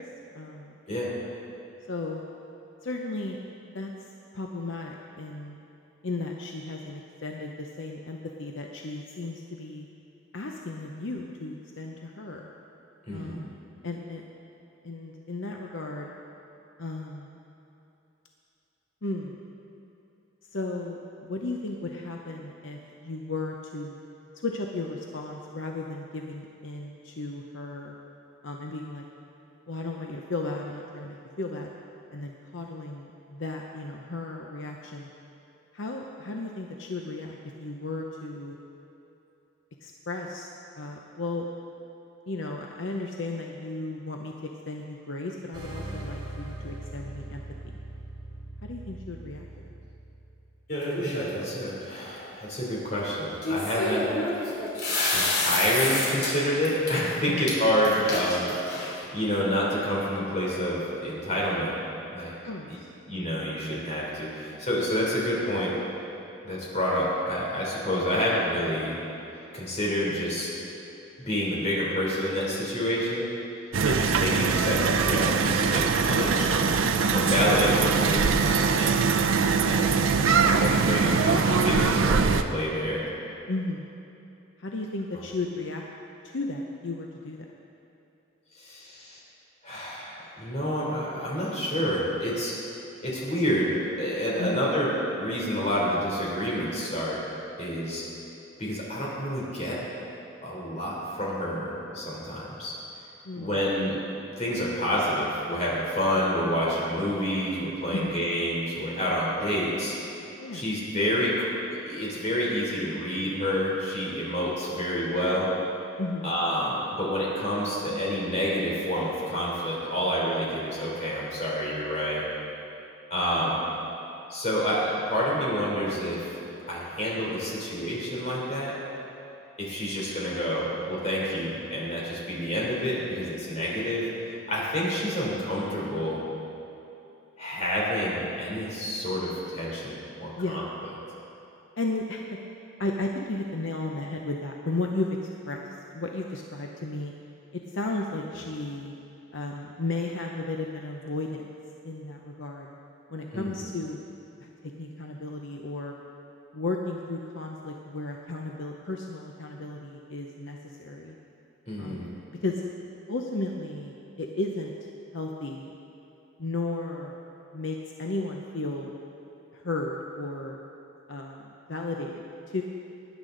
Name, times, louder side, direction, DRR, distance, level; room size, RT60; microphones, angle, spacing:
voice 1, 0.3-0.8 1.9-2.2 2.8-3.9 4.3-5.6 6.0-9.9 10.3-12.5 13.1-13.6 13.8-14.2 14.8-16.1 16.8-17.4 19.0-19.4 20.5-24.0 24.4-27.9 28.4-29.0 29.7-31.7 32.1-35.1 35.7-38.6 39.8-41.4 42.3-44.3 44.7-47.8 48.6-49.5 57.3-57.5 62.4-62.9 68.1-68.2 83.5-84.0 84.6-85.9 86.2-87.4 94.4-94.6 103.2-103.5 107.9-108.2 110.4-110.7 116.0-116.3 123.3-123.8 140.4-140.6 141.8-142.4 142.8-147.1 147.5-148.9 149.3-151.5 151.8-152.7 153.1-154.0 154.4-154.5 154.8-155.9 156.5-161.2 161.8-162.1 162.4-162.6 163.1-164.7 165.1-165.7 166.4-167.2 167.5-168.9 169.5-170.6 171.1-172.6, left 2 dB, 70° left, 1 dB, 0.7 m, -34 dB
voice 2, 13.1-13.4 51.0-54.1 55.1-58.5 58.8-61.7 62.1-62.3 63.1-65.7 66.4-69.0 69.5-70.5 71.2-73.3 73.8-76.5 77.1-79.1 79.7-80.1 80.4-83.0 85.1-85.2 88.6-89.2 89.6-92.5 93.0-97.2 97.6-98.0 98.6-99.8 100.4-102.7 103.4-104.0 104.4-109.9 110.5-111.3 111.9-115.5 116.2-122.2 123.1-123.6 124.3-126.3 126.7-128.7 129.6-134.1 134.5-136.2 137.4-140.6 153.3-153.6 161.7-162.1, equal, 35° left, -5 dB, 3.4 m, -28 dB
sound 1, 45.5-50.4, right 1 dB, 25° right, 3.2 m, -40 dB
sound 2, 50.7-51.4 53.4-56.3 56.6-56.9 57.5-57.6 57.8-59.0, left 2 dB, 50° left, 3.0 m, -28 dB
sound 3, 73.7-82.4, right 5 dB, 85° right, 0.6 m, -23 dB
19.5 x 10.5 x 3.9 m, 2.9 s
head